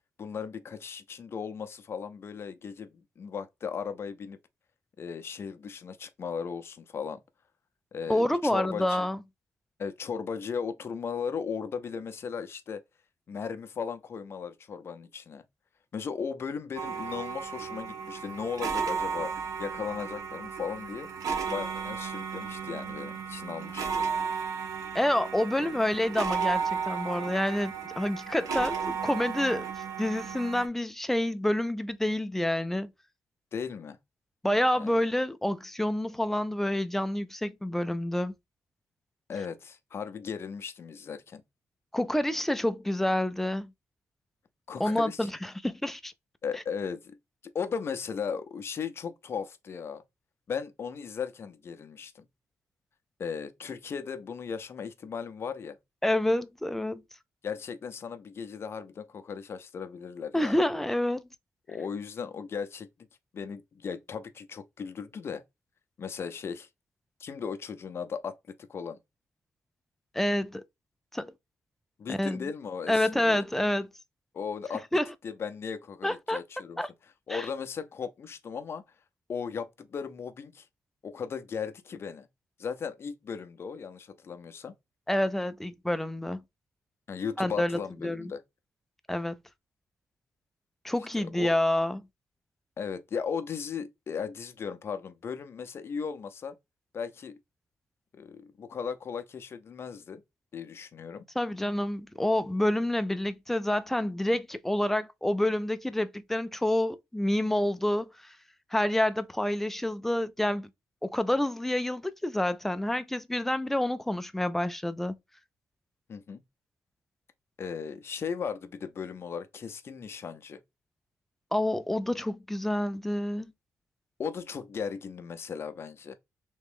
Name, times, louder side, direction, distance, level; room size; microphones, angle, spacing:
voice 1, 0.2-4.4 5.0-7.2 7.9-9.1 9.8-12.8 13.3-15.4 15.9-19.3 19.6-21.1 21.5-24.0 25.6-25.8 33.5-34.0 34.8-35.0 39.3-41.4 44.7-45.3 46.4-47.2 47.5-50.0 50.5-52.2 53.2-55.8 57.4-60.6 61.7-62.9 63.3-65.4 66.0-66.7 67.2-69.0 72.0-73.4 74.3-76.8 77.3-78.8 79.3-80.7 81.0-82.3 82.6-84.7 87.1-88.4 91.1-91.5 92.8-96.5 96.9-97.4 98.1-100.2 100.5-101.2 116.1-116.4 117.6-120.6 124.2-126.1, left 6 dB, 45° left, 0.6 m, -37 dB
voice 2, 8.1-9.2 24.9-29.7 30.0-32.9 34.4-38.3 41.9-43.7 44.8-46.1 56.0-57.0 60.3-61.2 70.1-70.6 71.1-71.3 72.1-72.4 72.9-73.9 74.9-75.1 76.0-76.4 76.8-76.9 77.3-77.5 85.1-86.4 87.4-88.3 89.1-89.4 90.8-92.0 101.4-108.3 108.7-110.7 111.0-115.1 121.5-123.5, left 1 dB, 5° left, 0.3 m, -28 dB
sound 1, 16.8-30.7, right 6 dB, 75° right, 1.0 m, -34 dB
3.4 x 3.1 x 3.4 m
wide cardioid pair, 150°, 6 cm